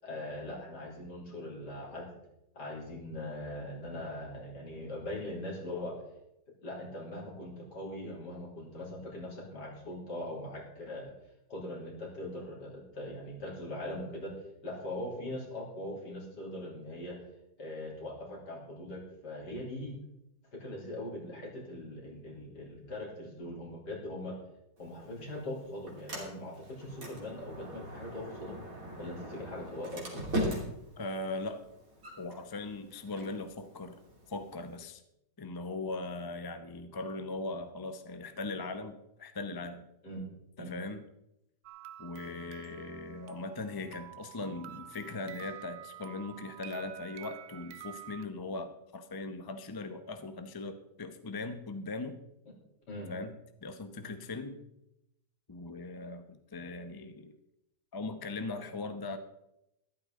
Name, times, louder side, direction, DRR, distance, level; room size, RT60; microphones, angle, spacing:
voice 1, 0.0-2.1 2.6-6.0 6.6-11.1 11.5-14.3 14.6-17.2 17.6-20.0 20.5-24.4 24.8-28.6 29.0-30.3 40.0-40.2 40.6-40.7 52.9-53.1, left 1 dB, 70° left, -2 dB, 3.8 m, -41 dB
Sliding door, 24.8-34.8, equal, 50° right, 3.2 m, -41 dB
voice 2, 31.0-31.6 32.2-34.0 34.3-35.0 35.4-39.9 40.6-41.0 42.0-52.2 53.1-53.4 53.6-54.6 55.5-57.3 57.9-59.2, left 3 dB, 20° left, 8 dB, 0.5 m, -39 dB
sound 1, 41.6-48.2, right 11 dB, 80° right, 1.3 m, -49 dB
13.5 x 12.0 x 3.7 m, 0.84 s
omnidirectional pair, 1.9 m